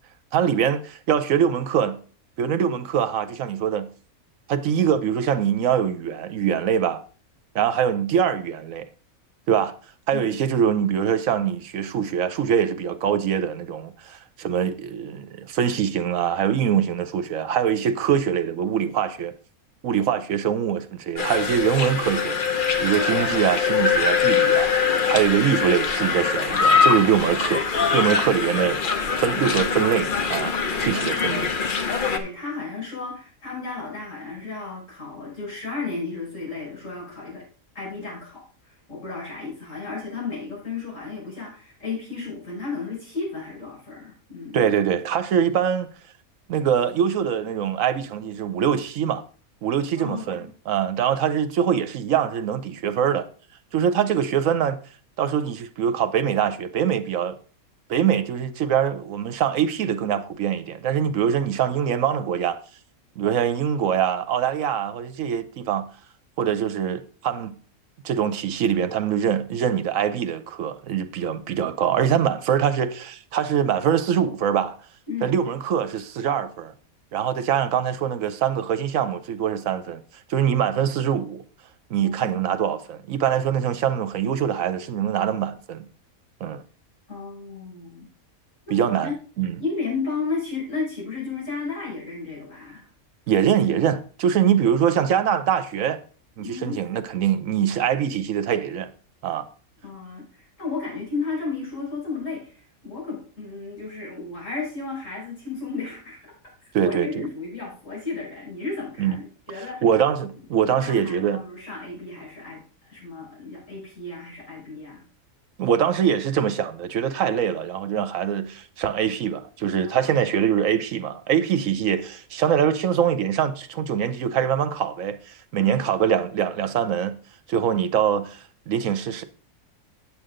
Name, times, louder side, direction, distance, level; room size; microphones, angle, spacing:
voice 1, 0.3-2.0 2.4-3.9 4.5-7.0 7.5-8.8 9.5-9.7 10.1-19.3 19.8-28.8 29.2-31.5 44.5-45.9 46.5-49.2 49.6-53.3 53.7-54.8 55.2-57.4 57.9-62.6 63.2-65.8 66.4-67.6 68.0-74.8 75.2-76.7 77.1-80.0 80.3-81.4 81.9-85.9 86.4-86.6 88.7-89.6 93.3-96.0 96.4-98.9 99.2-99.5 106.7-107.3 109.0-109.2 109.6-111.4 115.6-127.2 127.5-129.2, right 8 dB, 70° right, 1.1 m, -23 dB
sound 1, 21.2-32.2, left 5 dB, 45° left, 0.8 m, -23 dB
voice 2, 32.1-37.4 37.7-44.7 49.9-50.5 75.1-75.4 82.0-82.7 87.1-88.1 88.7-89.1 89.6-92.9 96.4-96.8 99.8-102.6 102.8-106.3 106.8-109.8 110.4-112.6 112.9-115.0 119.8-120.6 125.6-125.9, left 4 dB, 60° left, 5.7 m, -33 dB
8.3 x 7.8 x 3.8 m
omnidirectional pair, 1.5 m